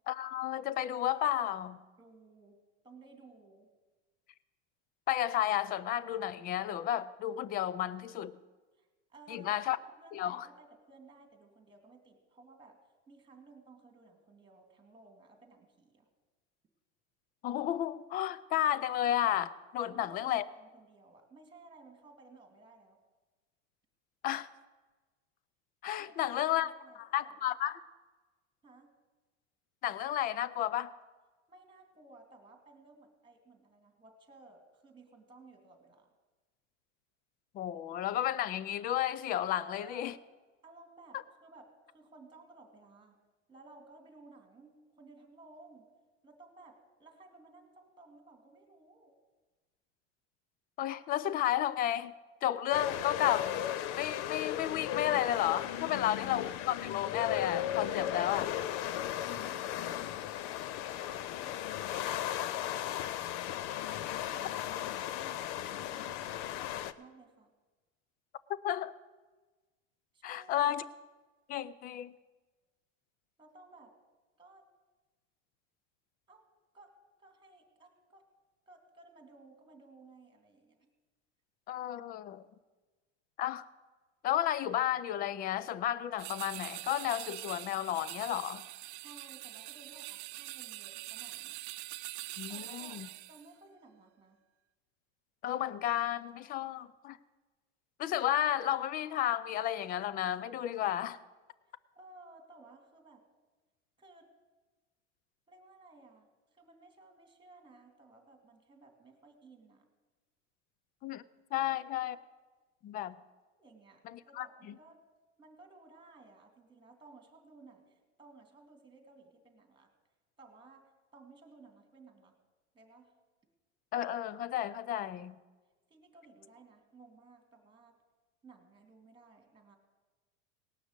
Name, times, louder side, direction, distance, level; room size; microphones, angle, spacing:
voice 1, 0.1-1.8 5.1-8.4 9.3-9.8 10.1-10.5 17.4-20.4 24.2-24.5 25.8-27.8 29.8-30.9 37.5-40.1 50.8-52.1 52.4-53.6 54.0-58.5 68.6-68.9 70.2-70.8 71.5-72.1 81.7-82.5 83.4-83.7 84.2-88.6 92.4-93.1 95.4-97.2 98.0-101.2 111.0-111.2 111.5-112.2 112.8-113.2 114.1-114.5 123.9-125.3, left 12 dB, 25° left, 0.3 m, -32 dB
voice 2, 2.0-3.7 8.7-12.8 13.1-16.1 19.8-23.0 26.0-27.6 28.6-28.9 31.5-36.1 39.6-40.2 40.6-43.2 43.5-45.9 46.2-49.2 58.1-58.5 58.9-60.0 61.0-61.7 62.3-63.3 64.0-67.5 70.1-70.7 73.4-73.9 74.4-74.7 76.3-76.5 76.7-78.3 78.7-80.9 88.9-91.5 92.5-93.0 93.3-94.4 101.9-103.2 104.0-104.3 105.5-109.9 111.5-112.1 113.6-115.0 115.4-119.9 120.4-122.3 122.7-123.1 125.9-128.0 128.4-129.8, right 3 dB, 10° right, 2.3 m, -57 dB
sound 1, 52.7-66.9, left 11 dB, 60° left, 0.7 m, -36 dB
sound 2, 86.2-93.5, right 19 dB, 60° right, 0.7 m, -44 dB
18.0 x 6.2 x 8.0 m
supercardioid pair, 130°, 39 cm